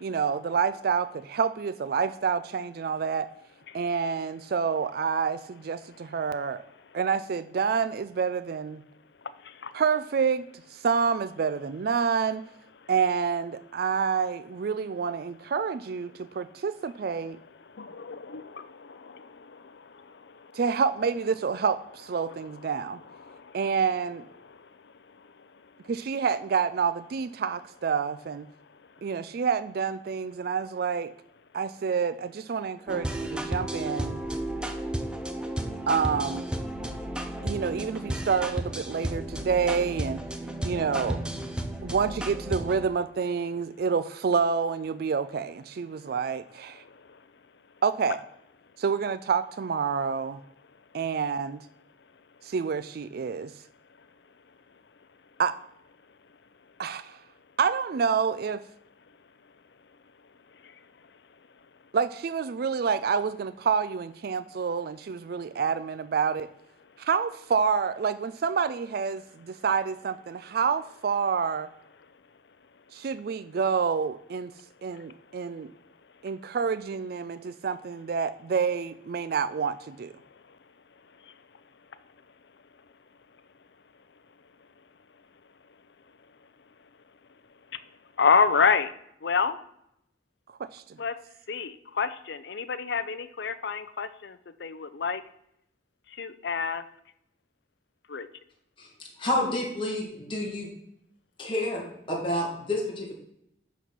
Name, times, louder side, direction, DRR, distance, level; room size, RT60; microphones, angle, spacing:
voice 1, 0.0-3.3 3.7-6.6 6.9-8.8 9.7-10.4 10.7-12.4 12.9-17.4 20.5-23.0 23.5-24.3 25.9-28.5 29.0-31.1 31.5-34.2 35.9-36.5 37.4-40.2 40.6-41.2 41.8-46.8 47.8-48.2 48.8-50.4 50.9-51.6 52.4-53.5 55.4-55.6 56.8-57.2 57.6-58.6 61.9-66.5 67.0-71.7 72.9-74.5 74.8-75.7 76.2-80.1 90.6-90.8, right 6 dB, 55° right, 14 dB, 0.3 m, -28 dB
voice 2, 17.7-20.5 23.2-23.6 24.5-24.7 25.2-25.3 46.8-47.2 60.6-60.7 74.9-75.0 88.2-88.9 89.2-89.6 91.0-91.1 91.5-95.2 96.1-96.8 98.1-98.3, left 5 dB, 65° left, 14 dB, 0.6 m, -29 dB
chill vibe, 32.9-42.8, right 1 dB, 5° right, 0.6 m, -33 dB
voice 3, 98.8-100.7 101.4-103.1, left 1 dB, 25° left, -3 dB, 2.1 m, -30 dB
11.0 x 4.2 x 6.1 m, 0.76 s
head